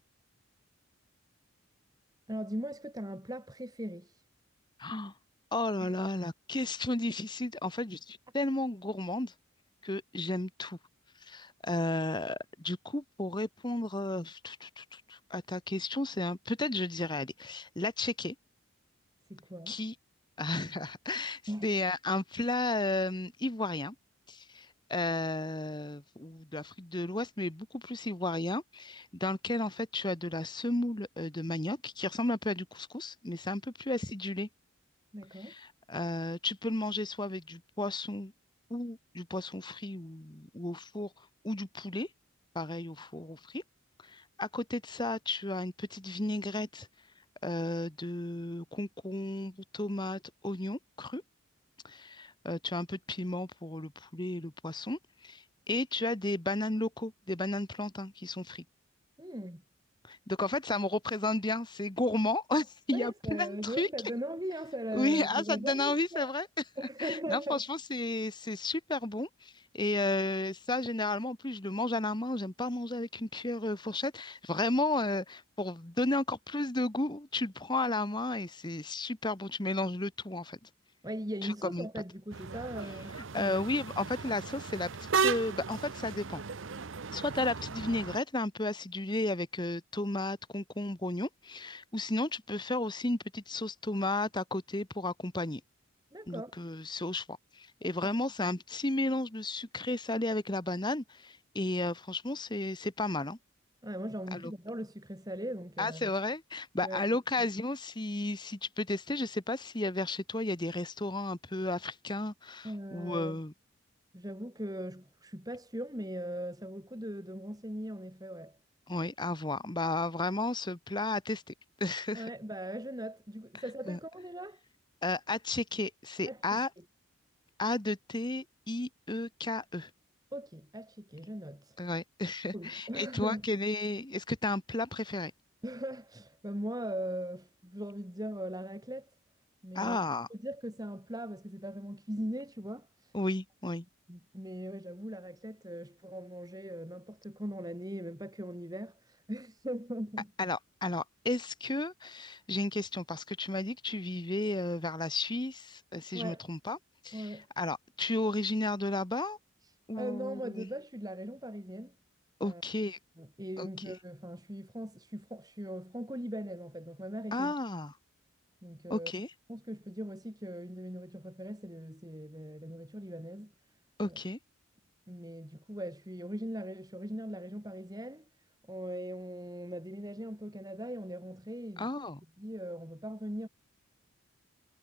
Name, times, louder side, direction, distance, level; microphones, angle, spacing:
voice 1, 2.3-4.2 5.8-6.0 19.3-19.8 21.5-21.7 35.1-35.5 59.2-59.6 62.9-66.3 66.8-67.6 81.0-83.6 96.1-96.6 97.8-98.0 103.8-106.1 106.8-107.2 112.6-113.4 114.1-118.6 122.1-124.6 126.3-126.6 130.3-131.8 132.5-133.4 135.6-139.1 139.6-140.0 140.3-143.1 144.1-150.3 156.1-156.4 157.1-157.5 160.0-161.9 162.4-162.6 163.2-167.5 168.6-169.1 169.5-173.5 174.0-174.2 175.1-178.3 178.7-181.9 182.4-183.5, equal, 20° right, 5.7 m, -40 dB
voice 2, 4.8-5.1 5.5-9.3 9.8-10.8 11.2-18.3 19.7-19.9 20.4-23.9 24.3-34.5 35.4-38.3 38.7-41.1 41.4-42.1 42.5-43.6 44.0-46.9 47.4-51.2 51.8-58.6 60.0-63.9 64.9-66.5 67.0-80.6 81.4-81.9 83.3-86.4 87.1-95.6 96.3-103.4 104.3-104.5 105.8-113.5 118.9-122.3 123.9-124.0 125.0-126.7 127.6-129.9 131.8-135.3 139.7-140.3 143.1-143.8 150.4-156.8 157.0-159.4 159.9-160.7 162.4-163.0 163.6-163.7 167.3-167.9 168.9-169.3 174.0-174.4 181.8-182.2, left 2 dB, 20° left, 1.3 m, -33 dB
sound 1, 82.3-88.2, right 5 dB, 65° right, 0.8 m, -35 dB
head